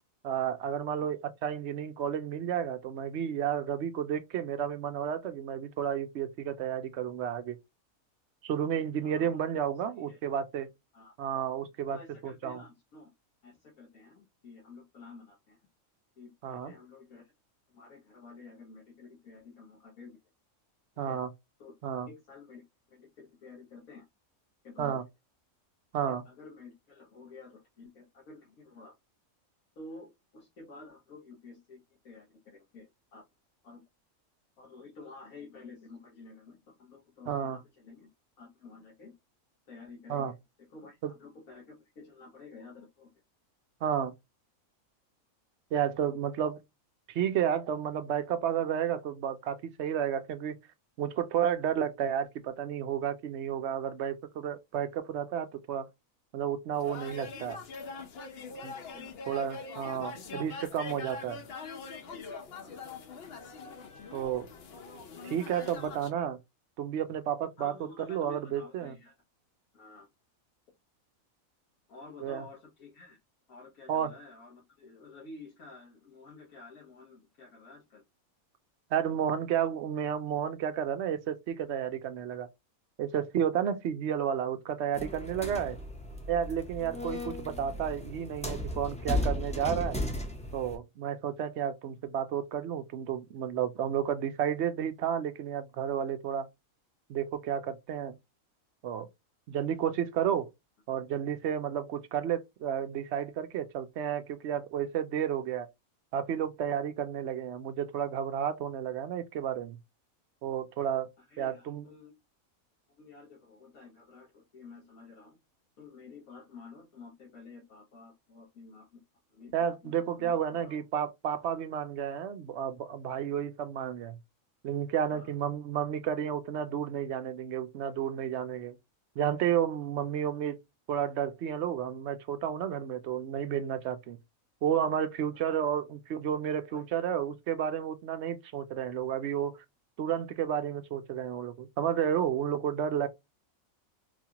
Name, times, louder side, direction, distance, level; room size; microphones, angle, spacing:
voice 1, 0.2-7.6 8.4-10.7 11.2-12.0 12.2-12.6 16.4-16.7 21.0-21.3 21.8-22.1 24.8-25.0 25.9-26.2 37.3-37.6 40.1-40.3 41.0-41.1 43.8-44.1 45.7-46.6 47.1-50.6 51.0-55.9 56.3-57.6 58.6-58.7 59.3-61.4 64.1-64.5 65.2-66.4 66.8-67.7 68.1-68.9 72.2-72.4 73.9-74.1 78.9-82.5 83.0-85.8 86.3-90.0 90.5-96.5 97.1-98.2 98.8-99.1 99.5-100.5 100.9-105.7 106.1-109.8 110.4-111.1 111.4-111.8 119.5-124.1 124.6-128.8 129.2-130.6 130.9-134.2 134.6-139.6 140.0-143.1, right 9 dB, 65° right, 0.7 m, -31 dB
voice 2, 9.0-9.4 9.9-10.2 10.9-11.3 11.9-13.1 13.4-15.6 16.2-17.3 17.7-20.2 20.9-21.2 21.6-21.7 22.1-22.6 22.9-24.1 24.6-25.0 26.1-28.9 29.8-33.2 33.6-33.8 34.6-38.1 38.4-39.1 39.7-40.4 40.7-43.1 58.9-59.2 60.1-60.7 62.6-62.8 67.6-69.1 69.7-70.1 71.9-73.2 73.5-78.0 111.2-112.1 112.9-115.4 115.8-119.0 119.3-119.6 119.8-120.3 120.6-120.8 125.1-125.3 135.3-135.4 136.7-137.0, left 3 dB, 75° left, 1.5 m, -51 dB
sound 1, 56.7-66.1, left 4 dB, 55° left, 0.8 m, -43 dB
sound 2, 84.9-90.7, left 1 dB, 5° left, 0.6 m, -35 dB
4.1 x 2.4 x 2.8 m
omnidirectional pair, 1.5 m